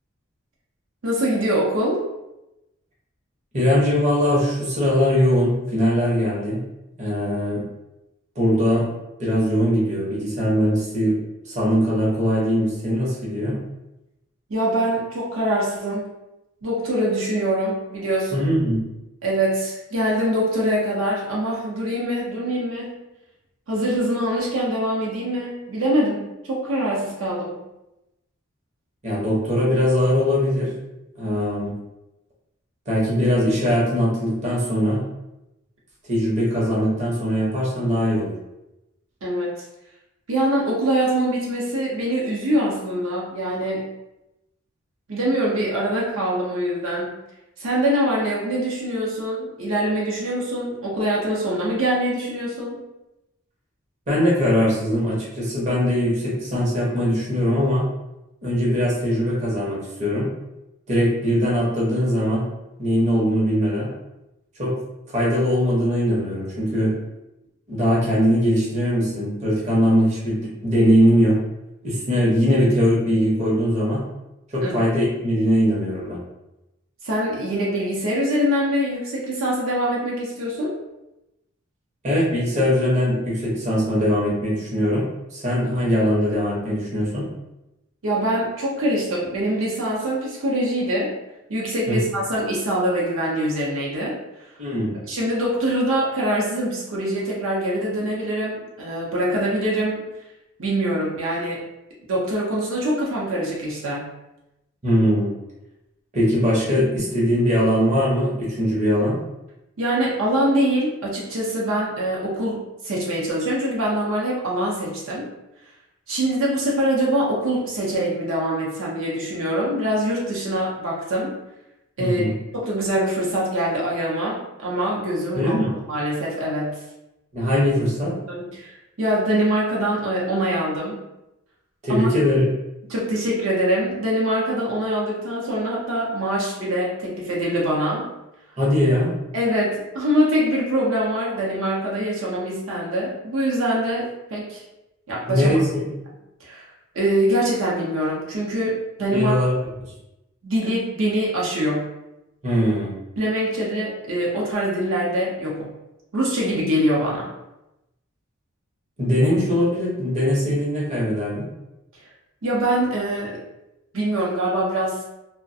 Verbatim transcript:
Nasıl gidiyor okul? İremciğim valla şu sıralar yoğun. Finaller geldi. Ee, burada biraz yoğun gidiyor. Bilgisayar mühendisliği sandığım kadar kolay değilmiş. Senin nasıl gidiyor? Ya ben çok kararsızım. Doktora düşünüyorum biliyorsun. Hmm. Evet, geldim doktoraya kadar ama durayım mı, durmayayım mı? Hazır hızımı almışken devam edeyim mi? Bilemedim. Çok kararsız kaldım. Yani doktora biraz ağır olabilir. Ee, belki biraz iş hayatına atıldıktan sonra, tecrübe kazandıktan sonra yaparsan daha iyi olur. Evet. Bir yandan okul hayatımın bitmesi beni üzüyor aslında. Yani bilemiyorum, bir arada kaldım o yüzden. Sende ne var ne yok? Ne düşünüyorsun? İlerlemeyi düşünüyor musun? Okul hayatının sonuna mı gelmeyi düşünüyorsun? Ben de kararsızım açıkçası. Ben de yüksek lisans yapmayı düşünüyorum ama önce biraz tecrübe kazanmak istiyorum. Direkt birden atladığın zaman neyin ne olduğunu bilmeden çok faydalı olmadığına inanıyorum. Çünkü daha kendini geliştirememişsin. Pratik anlamda hiçbir d- deneyimin yok. Üstüne yine bir teorik bilgi koyduğun zaman çok fayda Evet. etmediğine inanıyorum ben. Sen yine bilgisayar üzerinden mi yüksek lisansa devam etmek istiyorsun? Evet, bilgisayar üzerinden yüksek lisansıma devam etmeyi düşünüyorum. Sen hangi alanda devam etmeyi düşünüyorsun? Ya ben çok karıştım. Benim lisansım psikolojiydi. Yüksek Hı. lisansım iş sağlığı ve güvenliği üzerineydi. Hmm. Şimdi doktorada kararsızım. Psikolojiye tekrar geri de dönebilirim. e, Bırakabilirim. Bilmiyorum. Yani doktora konusunda çok kafam karışık işte. Hmm. Peki başka istediğin bir alan var mı? Üçüncü bir alan. Yani alan değil. Açıkçası ben e, okul seçmeye çalışıyorum. Çünkü ben normalde hep alan seçtim. Şimdi de bu sefer acaba okul seçerek mi devam etsem diye düşünüyorum. Biraz yurt dışına baktım. Hı Ee, hı. Çok da güzel bir fırsat geldi ayağıma ama gözüm Öyle mi? almadı maalesef, evet. Ne, hangi fırsat? Ya Danimarka'dan e, onay aldım. Ama Tebrik ederim. çok teşekkür ederim. Danimarka'dan onay aldıktan sonra hatta maaş bile teklif edildi bana. Hadi ya. Evet ama tek bir problem var. Danimarka'da yaşamam istendi. Bu yüzden de pek yaklaşamadım. Neresi? Ee, gerçekten bilmiyorum. Çünkü Nereli Danimarka olabilir? dili beni aşıyor. Hmm. Flemenkçe'de e, o tarz dillerde yokum. Rusça gibi geliyor bana. Denemiş olabilirdin. Deneseydin ne kaybederdin? Ya ben e, bilmiyorum, galiba biraz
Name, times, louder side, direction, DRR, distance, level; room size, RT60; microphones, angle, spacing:
voice 1, 1.0-2.0 14.5-16.1 16.6-18.4 19.2-23.0 23.7-27.6 39.2-39.5 40.3-43.9 45.1-47.1 47.6-52.8 74.6-74.9 77.0-80.8 88.0-91.1 91.5-94.2 95.1-100.0 100.6-101.6 102.1-104.1 109.8-115.3 116.1-121.3 122.0-122.2 122.5-125.6 125.9-126.8 128.3-131.0 131.9-132.1 132.9-138.1 139.3-144.6 145.1-145.6 146.4-146.6 146.9-149.4 150.4-151.9 153.2-155.7 156.1-157.3 162.4-163.4 163.9-165.0, right 1 dB, 75° right, -4 dB, 0.6 m, -24 dB
voice 2, 3.5-6.6 7.0-7.6 8.4-8.9 9.2-11.1 11.4-13.6 18.3-18.8 29.0-30.7 31.2-31.7 32.9-35.0 36.1-38.3 54.1-57.8 58.4-60.3 60.9-62.4 62.8-63.9 64.6-64.7 65.1-66.9 67.7-71.4 71.8-74.0 74.5-76.2 82.0-85.0 85.3-87.3 91.9-92.0 94.6-95.0 104.8-105.3 106.1-109.2 122.0-122.3 125.3-125.7 127.3-128.1 131.8-132.5 138.6-139.1 145.3-145.8 149.1-149.5 152.4-152.9 159.0-161.5, equal, 35° right, -6 dB, 0.7 m, -21 dB
2.4 x 2.1 x 2.6 m, 0.92 s
head